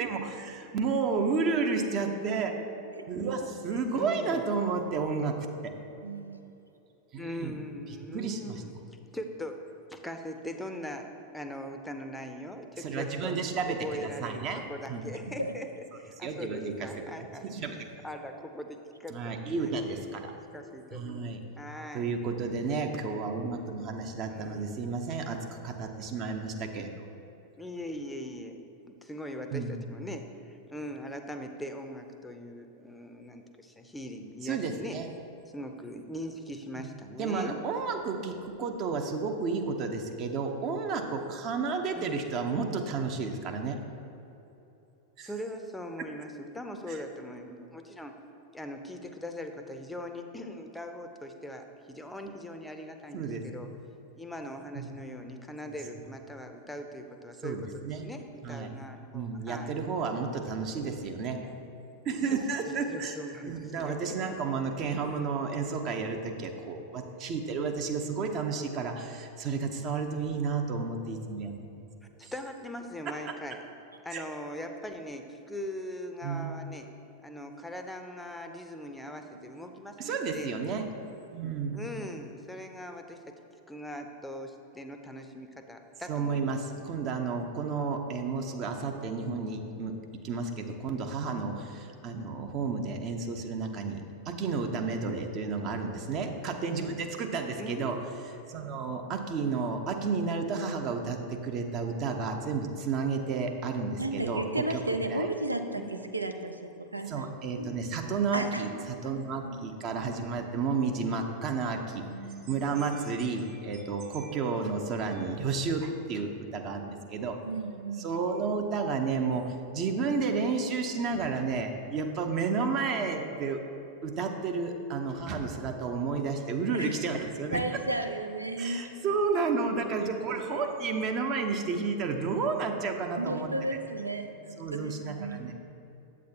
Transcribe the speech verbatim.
でももううるうるしちゃって、うわすごいなと思って、音楽ってうんびっくりしました。ちょっと聞かせて、どんなあの歌の内容？それは自分で調べてくださいね。ここだけ。そうですよ、自分で聞かせてください。調べてください。あら、ここで聞かせて。いい歌ですから。聞かせて。はい。ということでね、今日は音楽の話だったのですいません、熱く語ってしまいましたけれど。いえいえいえ、すごい私たちもね、うん、改めて音楽という、うん、なんていうかしたヒーリング、そうですね。すごく認識しましたね。でもあの音楽聴くことはすごくいいことですけど、音楽を奏でてる人はもっと楽しいですからね。それはそう思います。歌もそうだと思います。もちろんあの聴いてくださる方、非常に歌う方としては非常に非常にありがたいんですけど、今のお話のように奏でるまたは歌うということはそういうことですね。すね歌うが、はいうん、やってる方はもっと楽しいですよね。だから私なんかもあのケンハムの演奏会やるときはこう弾いてる私がすごい楽しいから、それが伝わるといいなと思っていつもやってます。伝わってますよ毎回。あのやっぱりね、聴く側はね、あの体がリズムに合わせて動きますので。そうですよね。うん、うん、それが私たち聴く側としての楽しみ方だと。そう思います。今度あのこの、えー、もうすぐあさって日本に行きますけど、今度母のあのホームで演奏する中に秋の歌メドレーというのがあるんですね。勝手に自分で作ったんですけど、その秋の秋になると母が歌ってくれた歌が全部つなげてあるんですけど、ごきょくぐらい。そう、えっとね、里の秋、里の秋から始まって、もみじ真っ赤な秋、村祭り、えっと、故郷の空に旅愁っていう歌があるんですけど、その歌がね、もう自分で練習しながらね、やっぱ目の前で歌ってるあの母の姿を思い出してうるうるきちゃうんですよね。そうなの。だからこれ本人目の前にして弾いたらどうなっちゃうかなと思ってね、想像しながらね。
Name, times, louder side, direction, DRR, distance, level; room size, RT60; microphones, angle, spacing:
voice 1, 0.0-2.5 3.1-5.4 5.6-5.7 7.1-7.5 8.1-8.6 12.8-14.6 14.9-15.0 16.2-16.9 17.4-17.8 19.1-20.3 20.9-21.4 21.9-25.4 25.6-26.9 29.5-29.7 34.4-35.1 36.8-36.9 37.2-43.8 45.2-45.3 46.9-47.0 53.1-53.4 54.7-54.9 57.4-58.1 58.4-58.7 59.1-61.5 62.0-63.2 63.4-71.8 72.2-72.3 73.1-73.3 74.1-74.2 76.2-76.5 80.0-80.9 81.3-81.8 86.1-90.0 90.2-98.0 98.5-104.8 105.1-105.3 107.1-112.0 112.5-117.4 118.0-119.4 119.7-123.6 124.0-127.6 128.6-133.5 134.6-135.5, right 4 dB, 35° right, 4 dB, 0.7 m, -32 dB
voice 2, 3.9-4.5 7.2-13.4 13.7-15.7 16.0-17.5 18.0-21.1 21.6-22.2 24.2-24.8 27.6-28.6 28.8-35.0 35.5-37.6 41.9-42.2 45.2-48.1 48.5-53.7 54.1-59.8 62.2-64.5 65.0-65.3 72.2-73.6 74.0-76.9 77.2-80.7 81.7-83.4 83.7-86.9 97.6-98.3 99.4-99.6 105.7-106.0 119.3-119.4, equal, 5° left, 5 dB, 0.6 m, -41 dB
voice 3, 6.0-6.4 15.4-15.5 104.0-107.7 108.3-109.1 109.4-109.6 111.9-112.7 116.9-117.0 117.4-118.1 126.7-126.9 127.5-128.9 133.2-135.5, right 2 dB, 85° right, 6 dB, 0.5 m, -34 dB
8.4 x 7.9 x 2.8 m, 2.9 s
figure-of-eight pair, 90°, 0 cm